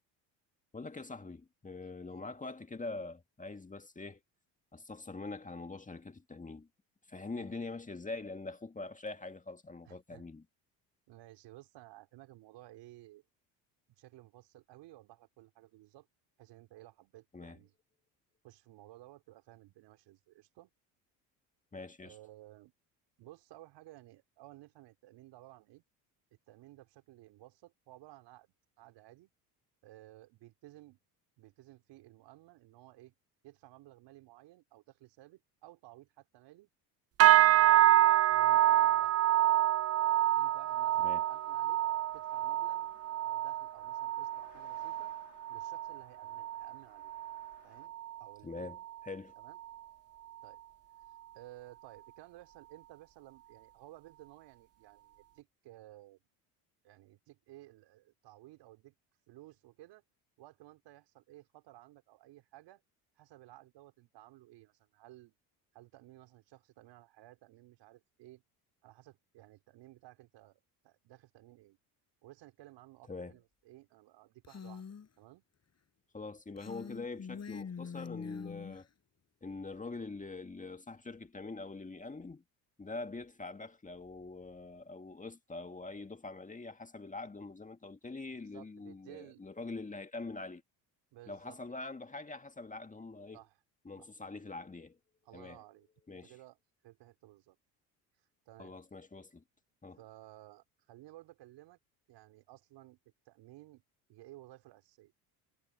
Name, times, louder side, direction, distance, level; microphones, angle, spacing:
voice 1, 0.7-4.2 4.7-6.7 7.1-10.4 17.3-17.6 21.7-22.2 41.0-41.2 48.4-48.8 49.0-49.3 73.1-73.3 76.1-78.9 79.4-82.4 82.8-90.6 91.3-93.4 93.9-95.0 95.3-95.6 96.1-96.4 98.6-99.4 99.8-100.0, left 3 dB, 15° left, 1.9 m, -44 dB
voice 2, 9.8-10.3 11.1-13.2 14.0-16.1 16.4-17.7 18.4-20.7 22.0-22.7 23.2-25.8 26.3-29.3 29.8-31.0 31.4-33.1 33.4-36.7 37.5-38.0 38.3-39.2 40.3-41.8 42.1-42.9 43.2-45.1 45.5-47.1 47.6-47.9 48.2-48.7 49.4-49.6 50.4-50.6 51.3-56.2 56.8-59.0 59.3-60.0 60.4-62.8 63.2-65.3 65.7-68.4 68.8-71.8 72.2-75.4 88.5-89.4 91.1-91.6 93.3-93.5 94.0-94.1 95.3-95.9 96.1-96.6 96.8-97.6 98.5-98.8 99.9-101.8 102.1-103.0 103.3-103.8 104.1-105.1, right 17 dB, 65° right, 5.5 m, -56 dB
sound 1, 37.2-46.7 47.0-47.5 47.9-48.2 48.8-48.9, right 13 dB, 35° right, 0.6 m, -27 dB
sound 2, 37.4-47.9, left 14 dB, 60° left, 5.3 m, -62 dB
Female speech woman speaking, 74.4-75.1 76.6-78.8, left 6 dB, 35° left, 7.2 m, -44 dB
hypercardioid pair, 75°, 45 cm